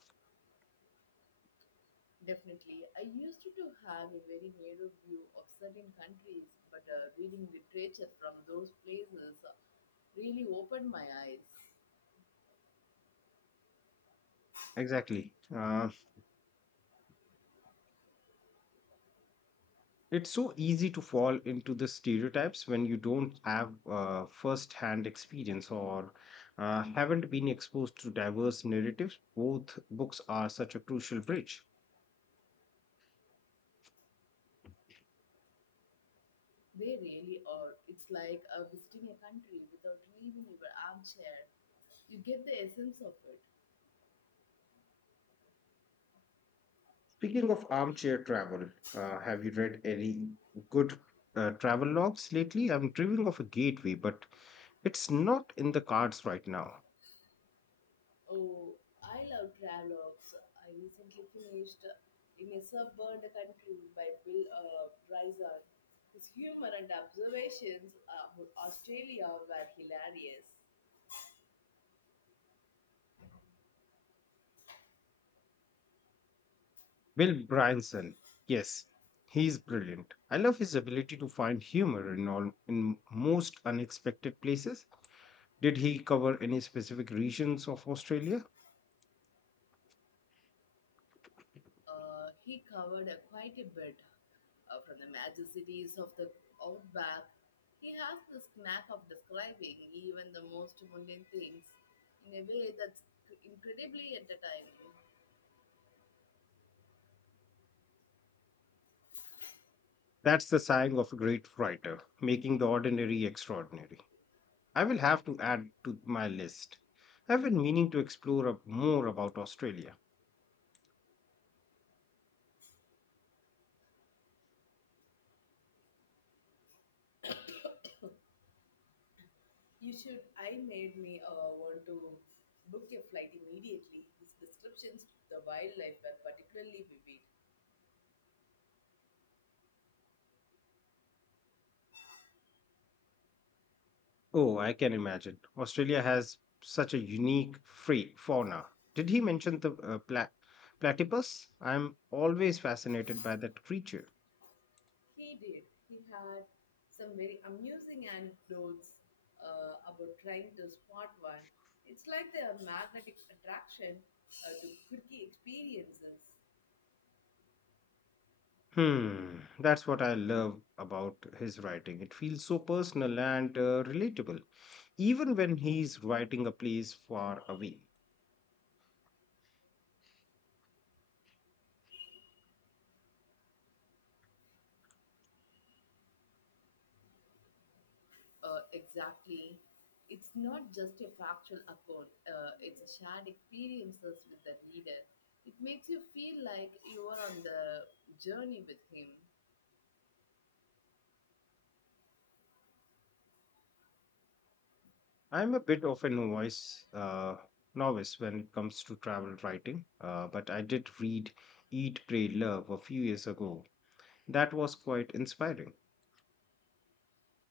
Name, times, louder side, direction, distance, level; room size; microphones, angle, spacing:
voice 1, 2.2-6.5 6.7-9.5 10.2-11.4 14.5-14.8 36.7-41.5 42.1-43.4 48.8-49.1 57.0-57.1 58.3-58.8 59.0-62.0 62.4-65.6 66.4-70.4 71.1-71.3 73.2-73.3 74.7-74.8 79.4-79.5 91.9-94.0 94.7-96.3 96.6-97.3 97.8-101.6 102.2-102.9 103.4-104.9 109.1-109.6 127.2-128.2 129.8-132.2 132.7-134.1 134.4-135.0 135.3-137.2 141.9-142.2 153.0-153.3 155.2-155.6 155.9-156.5 157.0-158.8 159.4-161.5 161.9-163.0 163.4-164.0 164.3-166.2 177.5-177.6 181.9-182.2 188.4-189.6 190.1-195.0 195.6-197.9 198.2-199.2, left 6 dB, 80° left, 0.6 m, -43 dB
voice 2, 14.8-16.0 20.1-31.6 47.2-50.4 50.7-51.0 51.3-56.8 77.2-78.1 78.5-78.8 79.3-80.0 80.3-84.8 85.1-85.3 85.6-88.5 110.2-113.9 114.7-116.7 117.3-119.9 144.3-146.4 146.6-148.7 149.0-150.3 150.5-154.1 168.7-177.8 205.3-207.5 207.7-213.6 214.3-215.7, left 6 dB, 25° left, 0.3 m, -33 dB
3.3 x 2.3 x 2.8 m
hypercardioid pair, 105°, 0 cm